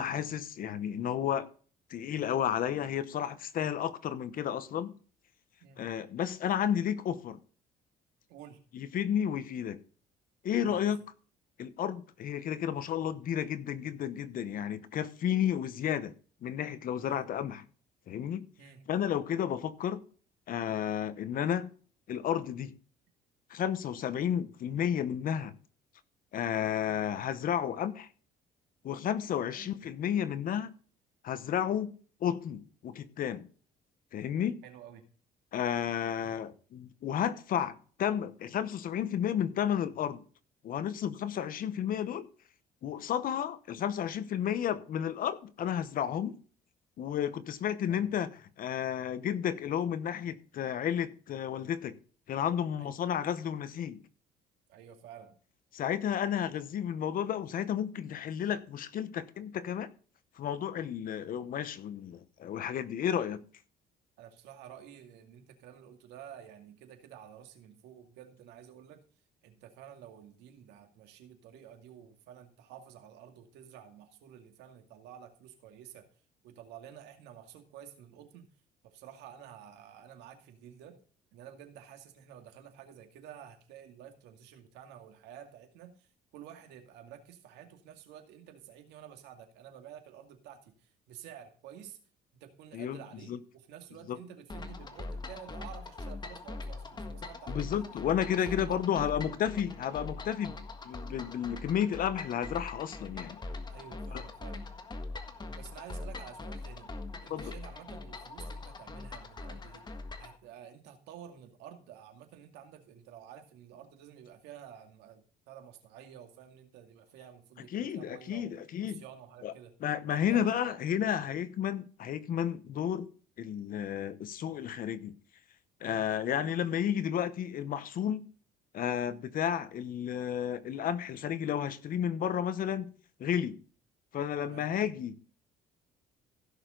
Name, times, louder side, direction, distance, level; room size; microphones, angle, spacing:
voice 1, 0.0-1.5 1.9-5.0 5.8-7.4 8.7-9.8 10.4-11.0 11.6-16.1 16.4-17.6 18.1-18.5 18.9-20.0 20.5-21.7 22.1-22.7 23.5-25.5 26.3-28.1 28.8-30.7 31.2-31.9 32.2-33.5 34.1-34.6 35.5-40.2 40.6-42.3 42.8-46.4 47.0-48.3 48.6-52.0 52.3-54.0 55.7-59.9 60.4-63.4 92.7-93.0 93.3-93.4 94.1-94.2 97.5-100.5 100.8-103.4 107.3-107.5 117.7-119.0 119.4-119.5 119.8-123.1 123.4-125.1 125.8-128.3 128.7-132.9 133.2-133.6 134.1-135.2, left 9 dB, 55° left, 0.9 m, -32 dB
voice 2, 8.3-8.6 10.6-10.9 16.9-17.4 18.6-18.8 29.5-29.9 34.6-35.0 36.2-36.4 47.9-48.1 52.8-52.9 54.7-55.4 64.2-69.0 69.4-76.1 76.4-78.5 78.8-81.0 81.3-92.0 92.3-97.8 98.3-99.4 103.7-104.7 105.6-107.0 107.2-109.8 110.2-118.5 118.8-119.7 120.1-120.8 125.8-126.0 134.4-134.8, right 9 dB, 90° right, 2.3 m, -51 dB
sound 1, 94.5-110.4, left 3 dB, 25° left, 1.6 m, -42 dB
16.0 x 6.6 x 3.9 m
cardioid pair, 110°, 17 cm